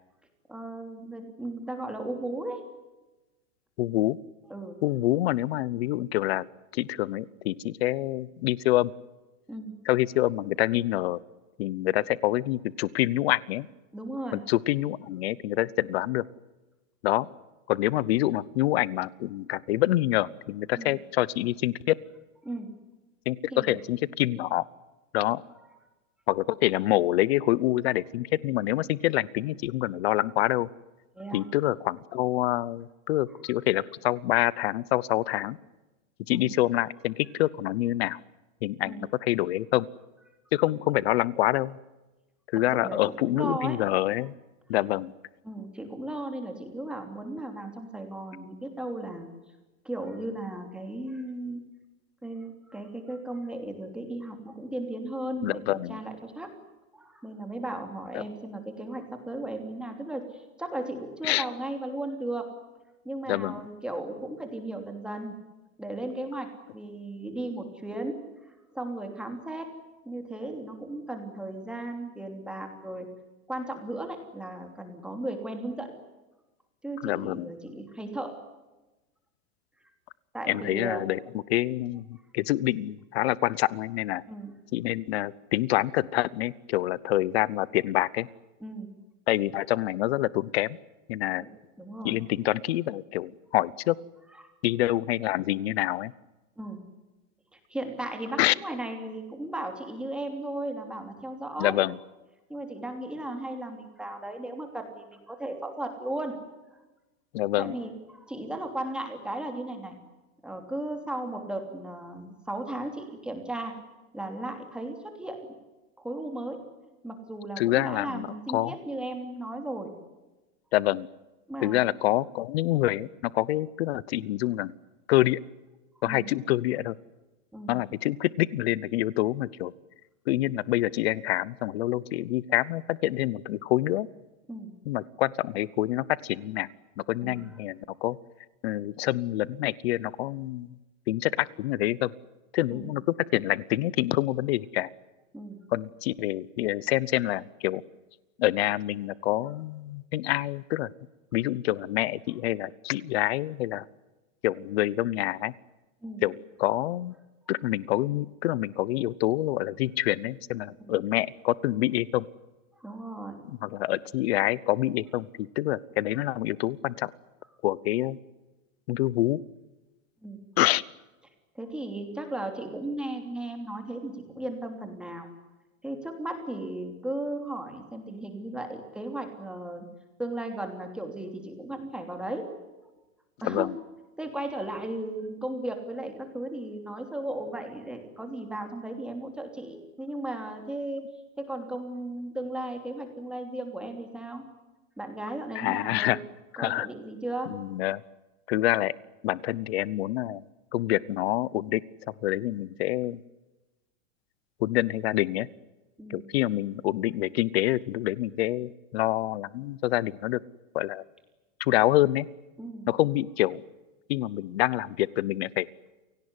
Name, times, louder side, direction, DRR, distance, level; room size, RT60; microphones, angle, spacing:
voice 1, 0.5-2.6 4.5-4.8 9.5-9.7 13.9-14.4 20.7-20.9 22.4-22.7 23.5-23.8 31.1-31.5 36.3-36.5 38.8-39.0 42.5-43.8 45.4-49.3 49.8-51.6 52.2-56.5 56.9-62.5 63.0-65.3 65.8-68.2 68.7-69.7 70.0-73.1 73.5-75.9 76.8-78.3 80.3-81.0 84.3-84.5 88.6-88.9 91.4-91.5 91.8-92.2 94.3-94.5 96.6-96.8 97.5-101.8 102.5-106.4 107.6-110.0 110.4-113.7 114.1-115.4 116.0-116.6 117.0-119.9 121.5-121.9 126.0-126.3 127.5-127.8 134.5-134.8 137.2-137.5 142.7-142.9 145.3-145.7 156.0-156.2 157.5-157.6 160.8-160.9 162.8-163.4 170.2-170.4 171.5-175.3 175.8-179.9 180.2-182.5 183.4-183.7 184.2-191.0 191.4-194.4 195.0-196.2 196.6-197.5 206.0-206.3 212.6-212.9, right 1 dB, ahead, 4 dB, 3.1 m, -36 dB
voice 2, 3.8-4.2 4.8-6.5 6.7-8.9 9.8-11.2 11.6-13.7 14.3-16.2 17.0-17.3 17.7-22.0 23.3-24.6 25.1-25.4 26.3-30.7 31.3-35.6 36.3-38.2 38.6-39.9 40.5-41.8 42.5-44.3 44.7-45.1 55.4-56.0 58.1-58.2 61.2-61.4 63.3-63.6 77.0-77.5 80.5-81.2 81.5-84.2 84.7-88.3 89.3-90.8 91.1-91.4 92.0-94.0 94.6-96.1 98.4-98.5 101.6-102.0 107.3-107.7 117.6-118.3 118.5-118.7 120.7-121.1 121.6-124.7 125.1-125.4 126.0-126.9 127.7-129.7 130.3-134.1 134.9-136.7 137.1-138.2 138.6-140.7 141.1-142.1 142.5-143.0 143.3-144.9 145.7-147.8 148.4-150.9 151.3-153.8 154.4-155.5 156.2-157.1 157.5-162.3 163.6-167.1 167.6-168.2 168.9-169.4 170.6-170.8 183.4-183.7 195.5-196.2 196.5-196.9 197.5-198.0 198.5-198.9 199.2-200.4 200.7-201.8 202.2-203.2 204.6-205.5 206.1-210.4 210.7-211.0 211.6-212.3 212.9-213.6 214.1-215.7, left 16 dB, 50° left, 22 dB, 0.9 m, -26 dB
29.5 x 17.5 x 9.8 m, 1.1 s
supercardioid pair, 170°, 41 cm